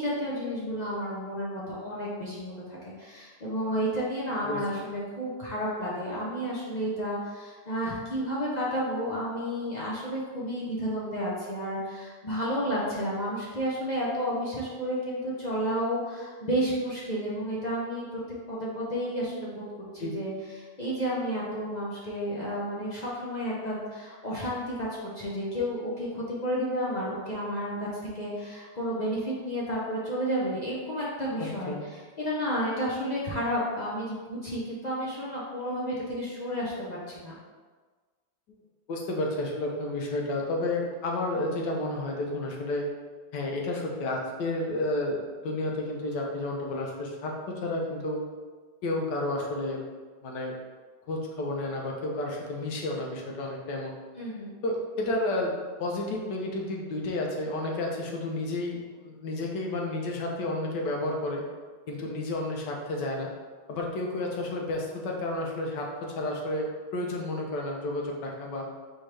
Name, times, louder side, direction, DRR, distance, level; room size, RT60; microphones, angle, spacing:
voice 1, 0.0-18.2 18.5-19.6 19.9-24.9 25.1-37.3 54.2-54.5, equal, 55° left, -6 dB, 0.4 m, -31 dB
voice 2, 31.4-31.8 38.9-42.9 43.3-48.2 48.8-49.8 50.2-50.5 51.1-53.9 54.6-61.4 61.9-63.3 63.7-68.7, left 2 dB, 80° left, 0 dB, 1.4 m, -31 dB
4.5 x 3.6 x 3.3 m, 1.4 s
omnidirectional pair, 1.8 m